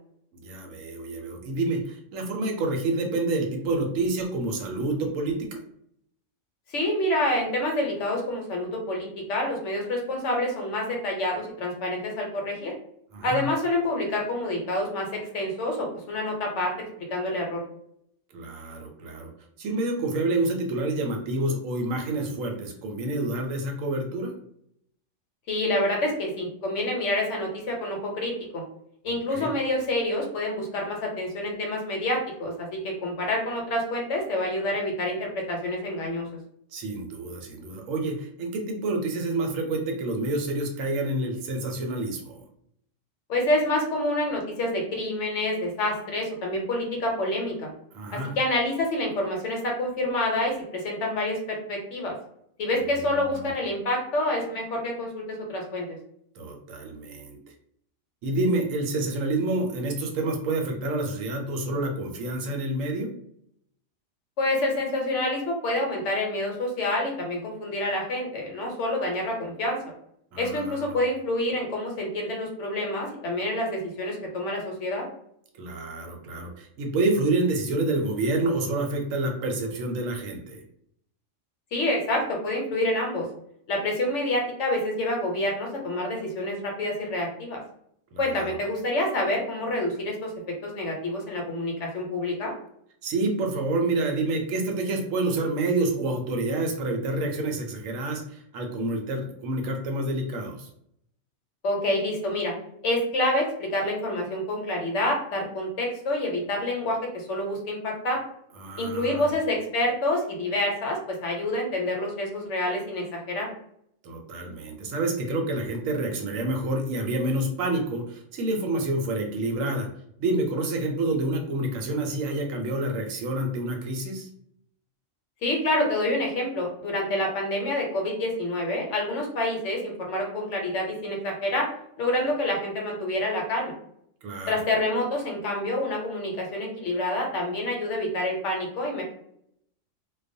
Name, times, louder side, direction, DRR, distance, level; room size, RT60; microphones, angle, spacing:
voice 1, 0.3-5.6 13.1-13.4 18.3-19.3 19.6-24.3 29.1-29.5 36.7-42.4 47.9-48.3 52.9-53.5 56.4-57.4 58.2-63.1 70.3-71.0 75.5-80.6 88.1-88.5 93.0-100.7 108.6-109.3 114.0-119.9 120.2-124.3 134.2-134.5, right 2 dB, 80° right, 2 dB, 1.0 m, -28 dB
voice 2, 6.7-12.7 13.2-16.7 17.0-17.6 25.5-28.6 29.0-36.3 43.3-47.7 48.1-52.1 52.6-55.2 55.5-55.9 64.4-69.8 70.4-75.0 81.7-83.3 83.7-87.6 88.2-90.3 90.6-92.5 101.6-102.5 102.8-108.2 108.8-113.5 125.4-131.7 132.0-133.7 134.5-139.0, left 1 dB, 70° left, 0 dB, 1.0 m, -27 dB
2.3 x 2.2 x 2.6 m, 0.69 s
omnidirectional pair, 1.4 m